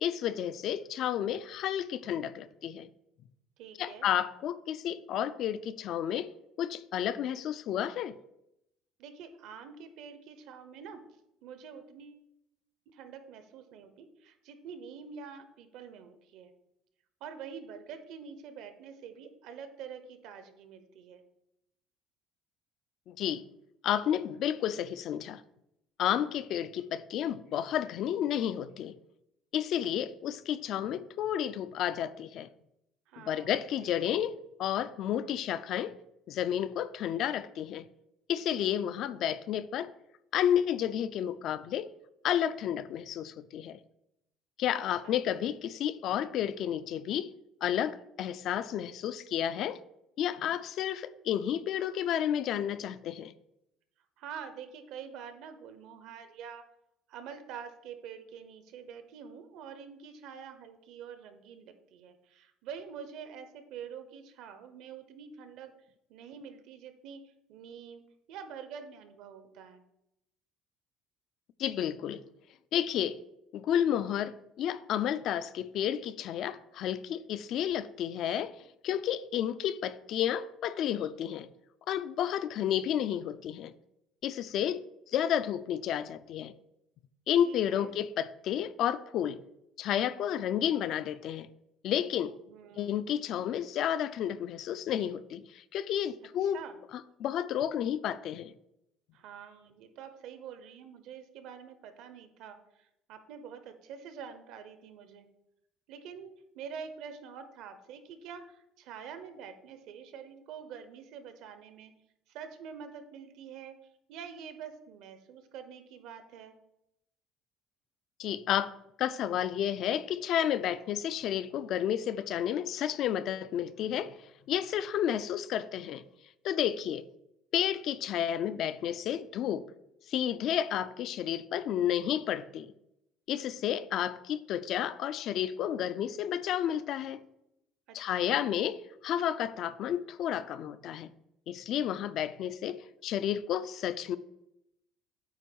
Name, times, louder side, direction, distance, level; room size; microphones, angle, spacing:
voice 1, 0.0-2.9 3.8-6.3 6.6-8.2 23.1-23.4 23.8-25.4 26.0-29.0 29.5-32.5 33.2-36.0 36.3-37.9 38.3-39.9 40.3-41.9 42.2-43.8 44.6-47.3 47.6-49.8 50.2-53.3 71.6-72.2 72.7-73.2 73.5-78.5 78.8-81.5 81.9-83.7 84.2-84.8 85.1-86.5 87.3-89.4 89.8-91.5 91.8-92.3 92.8-96.6 97.2-98.5 118.2-124.2 124.5-126.0 126.4-127.1 127.5-129.7 130.1-132.7 133.3-137.2 137.9-141.1 141.5-144.2, left 10 dB, 50° left, 0.3 m, -31 dB
voice 2, 3.6-4.1 9.0-11.0 11.4-12.2 12.9-16.5 17.2-21.3 33.1-34.1 44.9-45.2 54.2-56.6 57.1-65.7 66.1-69.8 87.4-87.9 92.5-92.9 96.4-96.8 99.1-105.3 105.9-111.9 112.3-113.8 114.1-116.6 137.9-138.4, right 7 dB, 70° right, 0.9 m, -46 dB
8.8 x 3.0 x 6.2 m
cardioid pair, 160°, 0 cm